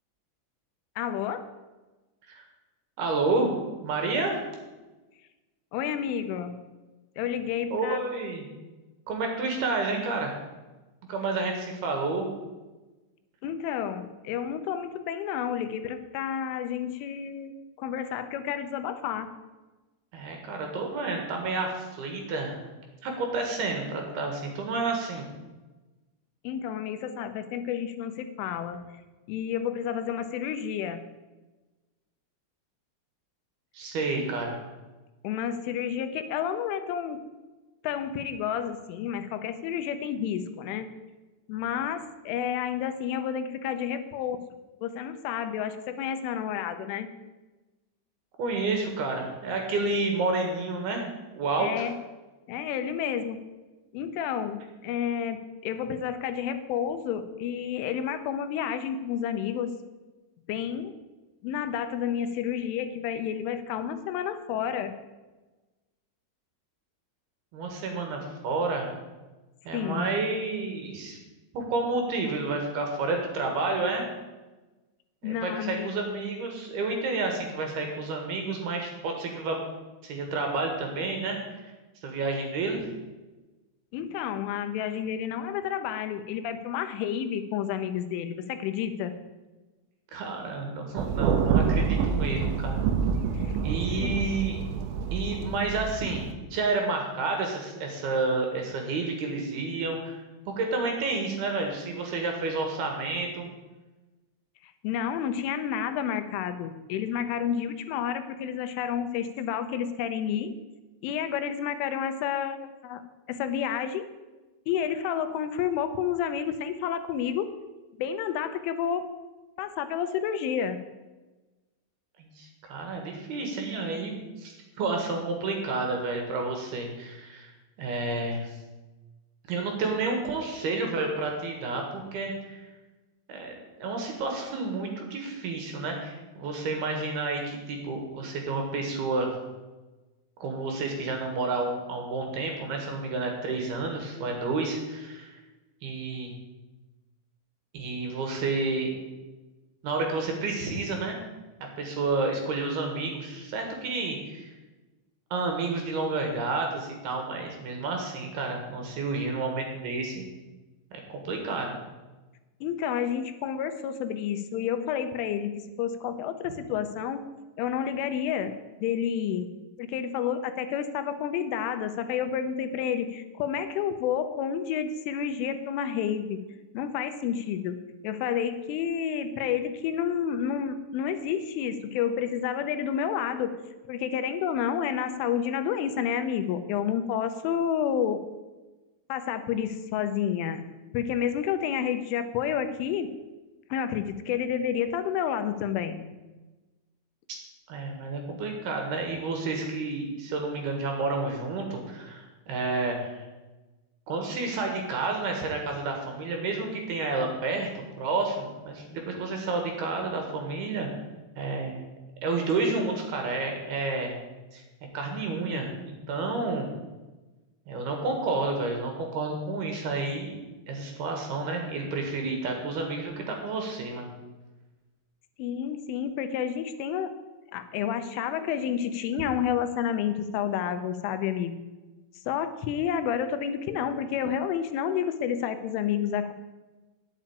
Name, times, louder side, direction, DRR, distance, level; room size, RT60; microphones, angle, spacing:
voice 1, 1.0-1.4 5.7-6.6 7.2-8.0 13.4-19.3 26.4-28.8 29.3-31.0 35.2-37.2 37.8-40.9 41.5-44.4 44.8-47.1 51.6-52.0 52.5-53.4 53.9-59.7 60.5-60.9 61.4-64.9 69.7-70.1 75.2-75.9 83.9-89.1 93.4-93.5 94.0-94.1 104.6-110.5 111.0-113.0 113.3-114.1 114.7-117.5 118.0-119.1 119.6-120.8 162.6-165.5 165.8-167.2 167.6-168.5 168.8-169.5 169.8-176.4 176.7-183.6 183.9-188.2 189.1-190.6 190.9-193.1 193.7-196.0 225.4-227.2 227.5-231.5 232.3-236.3, left 9 dB, 90° left, 10 dB, 3.3 m, -30 dB
voice 2, 3.0-4.4 7.7-8.5 9.1-10.3 11.1-12.3 20.1-22.6 23.0-25.2 33.7-34.6 48.4-51.9 67.5-68.9 69.6-71.2 71.5-74.1 75.2-79.6 80.0-81.7 82.0-82.9 90.1-92.9 93.6-94.6 95.1-100.2 100.5-103.5 122.2-127.5 127.8-128.5 129.5-132.6 133.3-139.3 140.4-145.4 145.8-146.3 147.7-148.9 149.8-151.2 151.8-154.5 155.3-160.2 160.9-161.8 197.3-197.4 197.7-203.3 204.1-210.9 211.4-211.8 212.2-214.2 214.5-214.6 214.9-216.7 217.7-220.4 220.7-224.1, right 3 dB, 60° right, 3 dB, 3.2 m, -30 dB
Thunder, 91.0-96.3, right 6 dB, 90° right, 3.5 m, -27 dB
10.0 x 7.6 x 8.8 m, 1.2 s
omnidirectional pair, 5.7 m